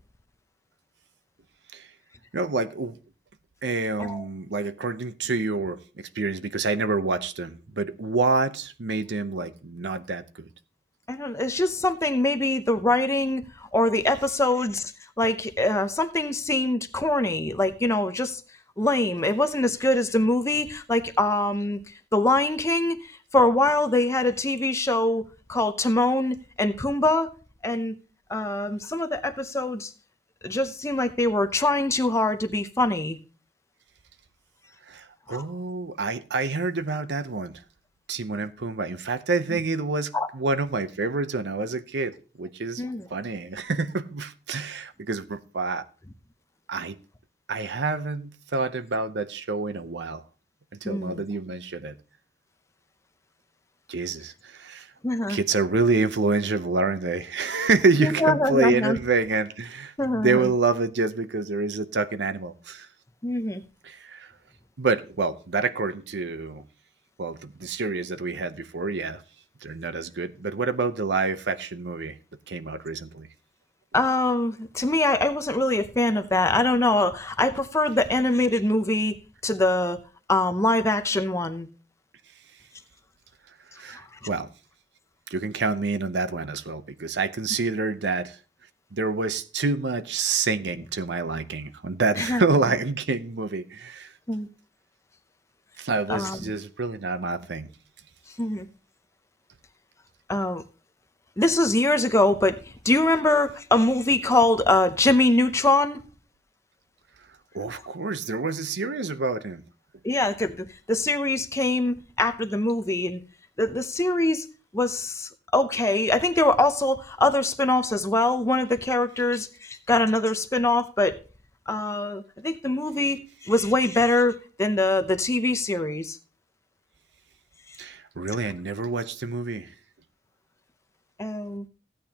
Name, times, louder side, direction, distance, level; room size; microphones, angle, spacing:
voice 1, 2.3-3.0 3.6-10.5 34.9-37.5 38.1-42.8 43.1-45.8 46.7-47.0 47.5-50.2 50.7-52.0 53.9-54.9 55.3-62.9 63.8-64.3 64.8-66.6 67.2-69.2 69.6-72.2 72.5-73.3 83.8-84.5 85.3-88.4 88.9-94.1 95.8-97.7 107.5-109.6 127.8-129.7, right 3 dB, 80° right, 0.7 m, -27 dB
voice 2, 11.1-14.9 15.2-18.4 18.8-21.8 22.1-27.3 27.6-27.9 28.3-29.9 30.4-33.2 35.3-35.4 40.1-40.3 42.8-43.1 50.8-51.2 55.0-55.4 58.0-59.0 60.0-60.5 63.2-63.6 73.9-79.2 79.4-80.0 80.3-81.7 84.0-84.3 92.2-92.4 94.3-94.5 96.1-96.5 98.4-98.7 100.3-100.6 101.4-102.6 102.8-106.0 110.0-113.2 113.6-114.5 114.7-121.2 121.7-126.2 131.2-131.7, left 2 dB, 15° left, 0.6 m, -23 dB
15.0 x 8.7 x 2.9 m
head